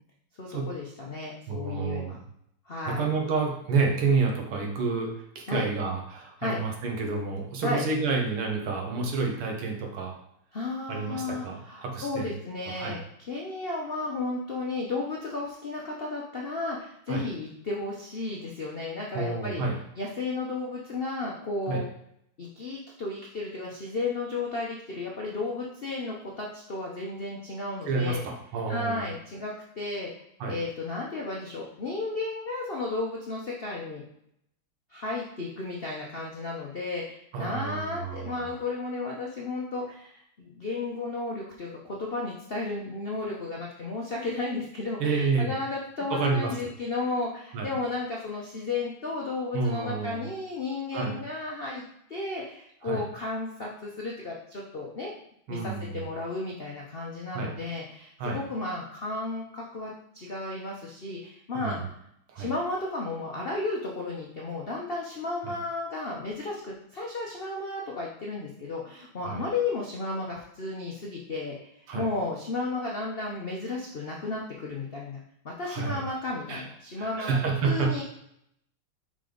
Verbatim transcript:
そそうでしたね、そういえああ、ば。なかはい。なかね、ケニアとか行く機はい。会があはい。りませんけども、お食はい。事以外に何か面白い体験とかありましたああ、か？アクシデンそうですトとか、はい。ね。ケニアは本当に動物がお好きな方だったら、ぜはい。ひ行って欲しいですよね。なんかやっおお、ぱりはい。野生の動物がはい。こう、生き生きと生きてるというか、自然の状態で生きてる、やっぱり動物園の子たちとは全然違うので、違いますか？ああ、はい、違くて、はい。えっと、なんて言えばいいんでしょう、人間がその動物の世界に入っていくみたいな感じなので、あなんて、まあ、あ、これもね、私ほんと、言語能力というか、言葉に伝える能力がなくて申し訳ないんですけど、ええええ、なかなか伝わ分らないんですかります。けど、はい。でもなんかその自然と動物の中おお、に人はい。間が入って、はい。こう観察するっていうか、ちょっとね、うー見させてん。もらうみたいな感じなはい。ので、すはい。ごくまあ、感覚は違いますし、まあ、うん。はい。シマウマとかも、もうあらゆるところにいても、だんだんシマウはい。マが珍しく最初はシマウマとか言ってるんですけど、もうあはい。まりにもシマウマが普通にいすぎて、はい。もうシマウマがだんだん珍しくなくなってくるみたいな、またシはい。マウマかみたいな、シマウマが普通に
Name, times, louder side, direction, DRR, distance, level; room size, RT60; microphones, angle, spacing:
voice 1, 0.4-2.2 2.7-3.0 5.5-5.6 6.4-6.6 7.6-7.8 10.5-13.0 13.3-19.6 20.0-21.8 22.4-28.2 28.7-30.1 30.5-34.0 34.9-55.1 55.5-61.8 62.4-71.6 71.9-75.2 75.4-78.0, left 3 dB, 80° left, -3 dB, 0.5 m, -33 dB
voice 2, 1.5-2.2 2.9-10.2 10.9-12.3 12.7-13.0 17.1-17.2 19.1-19.8 21.7-21.8 27.9-29.1 30.4-30.6 37.3-38.5 45.0-45.5 46.1-46.7 47.5-47.7 49.5-50.2 50.9-51.2 52.8-53.0 55.5-56.0 57.3-57.5 58.2-58.4 61.6-61.9 62.3-62.5 65.4-65.5 69.2-69.4 71.9-72.1 75.6-76.0 76.5-76.6 77.0-77.9, right 4 dB, 85° right, 1 dB, 2.1 m, -29 dB
5.3 x 5.1 x 3.9 m, 0.74 s
omnidirectional pair, 2.4 m